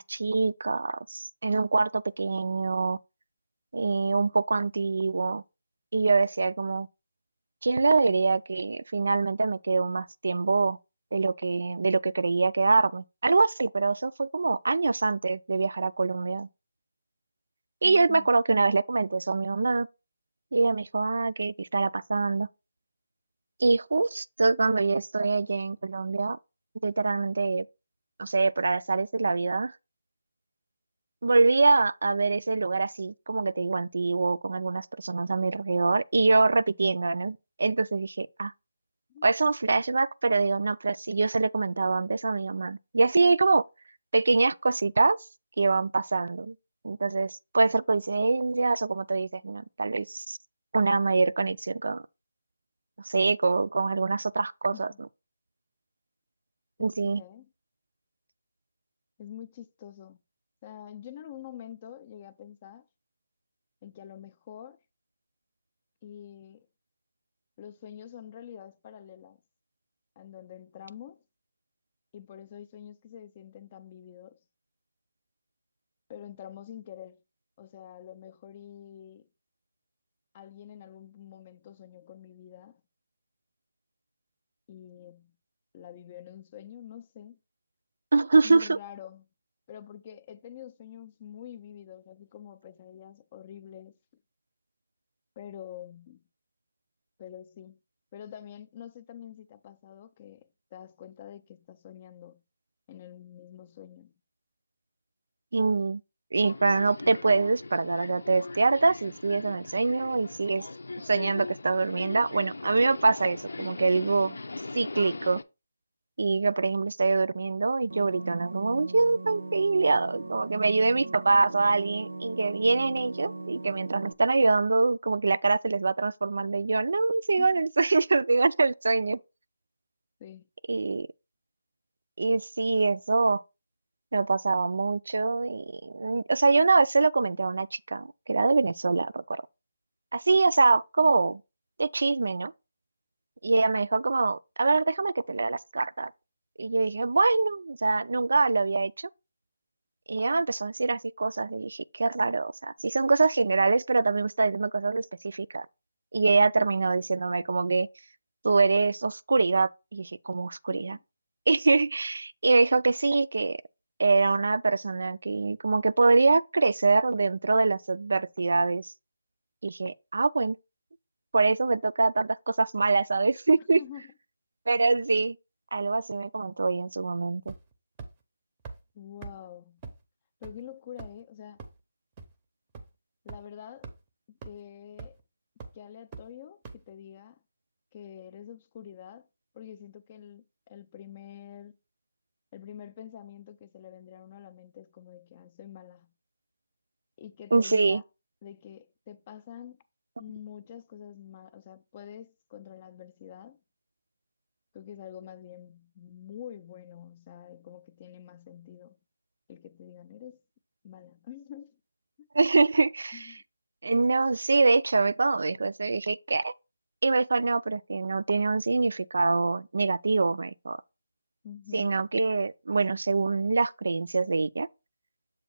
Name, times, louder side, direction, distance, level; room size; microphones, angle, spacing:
voice 1, 0.0-3.0 3.7-5.4 5.9-6.9 7.6-10.8 11.1-16.5 17.8-19.9 20.5-22.5 23.6-26.4 26.8-27.7 28.2-29.7 31.2-38.5 39.2-43.6 44.1-45.2 45.6-46.5 46.8-50.4 50.7-52.0 53.0-54.9 56.8-57.2 88.1-88.8 105.5-106.0 106.3-110.6 111.1-114.4 114.7-115.4 116.2-129.2 130.7-131.1 132.2-133.4 134.1-139.4 140.1-141.4 141.8-142.5 143.4-146.1 146.6-149.1 150.1-155.7 156.1-157.9 158.4-161.0 161.5-163.6 164.0-168.9 169.6-170.6 171.3-173.8 174.7-175.4 175.7-177.5 197.5-198.0 212.3-213.4 213.8-216.5 217.0-220.8 221.7-224.7, right 3 dB, 70° right, 0.3 m, -24 dB
voice 2, 17.8-18.3 39.1-39.5 54.7-55.0 56.8-57.5 59.2-60.2 60.6-62.9 63.8-64.8 66.0-66.7 67.6-69.4 70.2-71.2 72.1-74.4 76.1-77.2 77.6-79.3 80.3-82.8 84.7-85.3 85.7-87.4 88.4-89.3 89.7-93.9 95.4-96.2 97.2-97.8 98.1-102.4 102.9-104.1 127.4-127.6 130.2-130.5 156.3-156.4 160.7-161.0 173.8-174.0 178.9-179.8 180.4-181.6 183.2-183.9 184.3-185.2 185.7-187.4 187.9-189.3 189.5-191.8 192.5-196.1 197.2-198.0 198.4-199.8 200.2-203.6 204.7-209.0 209.5-210.4 210.8-211.8 212.2-212.3 213.1-213.4 221.4-221.9, left 10 dB, 25° left, 0.4 m, -46 dB
Subway metro underground, 106.4-115.4, left 3 dB, 85° left, 0.6 m, -40 dB
sound 1, 117.9-124.1, right 3 dB, 85° right, 0.7 m, -39 dB
sound 2, 177.5-177.7 178.0-178.1 178.6-178.7 179.2-179.3 179.8-179.9 180.4-180.5 181.0-181.2 181.6-181.7 182.2-182.3 182.7-182.8 183.3-183.4 183.8-183.9 184.4-184.5 185.0-185.2 185.6-185.7 186.1-186.2 186.6-186.7, right 4 dB, 15° right, 0.6 m, -40 dB
7.2 x 2.6 x 5.5 m
hypercardioid pair, 170°, 0 cm